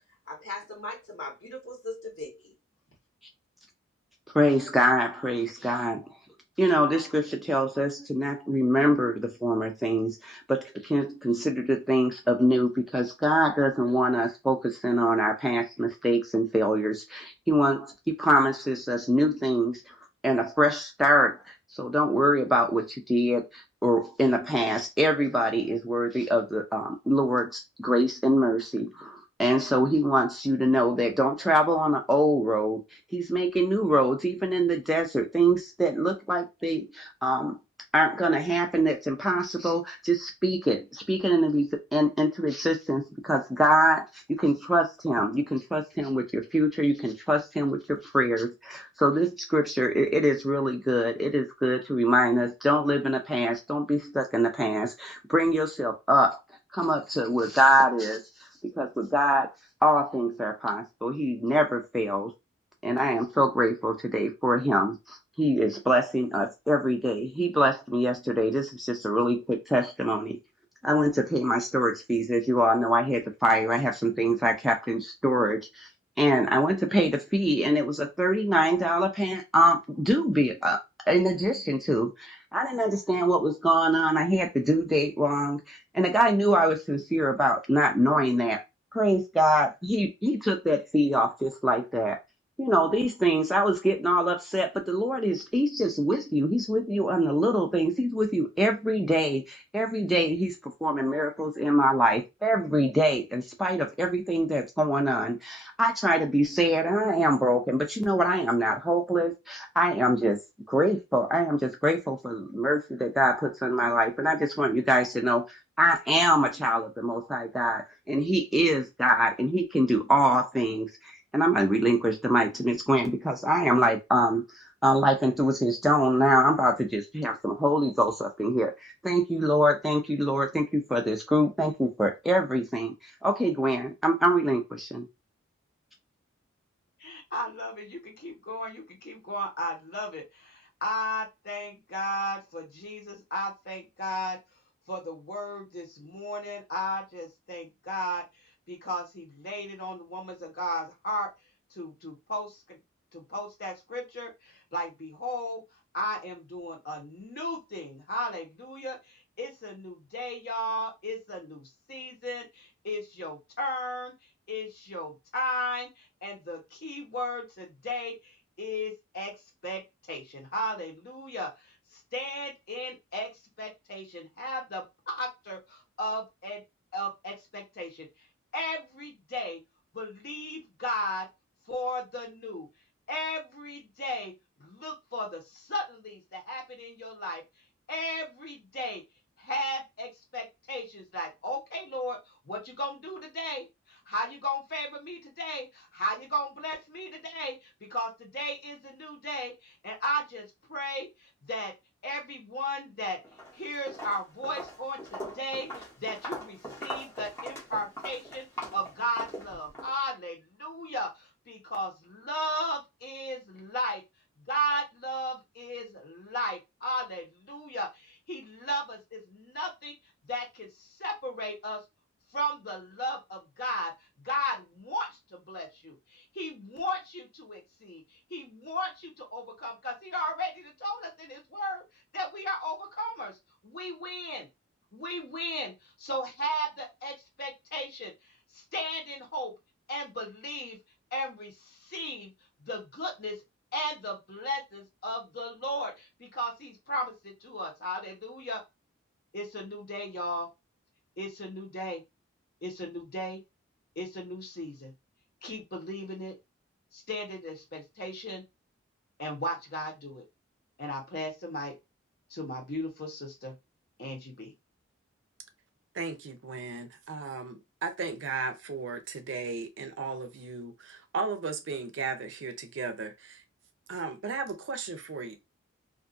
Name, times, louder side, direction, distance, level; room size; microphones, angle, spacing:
voice 1, 0.2-2.5, left 2 dB, 85° left, 1.4 m, -38 dB
voice 2, 4.3-6.0 6.6-17.9 18.2-19.8 20.2-21.4 21.7-32.8 33.1-37.6 37.9-44.1 44.4-56.4 56.7-58.2 58.7-59.5 59.8-62.3 62.8-70.4 70.8-75.9 76.2-80.8 81.1-88.6 88.9-92.2 92.6-100.5 100.8-110.4 110.7-120.9 121.3-124.4 124.8-132.9 133.2-135.0, equal, ahead, 0.4 m, -24 dB
voice 3, 137.0-144.4 144.9-148.2 148.7-151.3 151.7-152.8 153.1-155.6 155.9-164.1 164.5-169.3 169.6-169.8 170.1-171.5 172.1-173.3 173.6-176.6 176.9-178.1 178.5-179.6 179.9-181.3 181.7-182.7 183.1-184.3 184.6-187.4 187.9-189.0 189.4-192.2 192.5-201.1 201.4-201.7 202.0-203.2 203.5-208.5 208.7-214.0 214.5-219.9 220.3-221.8 222.3-223.9 224.2-228.0 228.3-231.8 232.1-233.3 233.6-234.5 234.9-238.1 238.5-239.5 239.9-240.8 241.1-242.3 242.6-243.4 243.7-248.6 249.3-250.5 251.2-252.0 252.6-253.4 254.0-254.9 255.4-256.3 256.9-258.4 259.2-260.2 260.8-261.7 262.3-263.5 264.0-264.5, equal, 50° left, 0.9 m, -35 dB
Walk footsteps, 203.2-203.6 203.9-209.9, equal, 15° left, 0.8 m, -40 dB
voice 4, 265.9-273.4 273.9-275.4, right 4 dB, 75° right, 0.5 m, -35 dB
2.5 x 2.4 x 2.5 m
head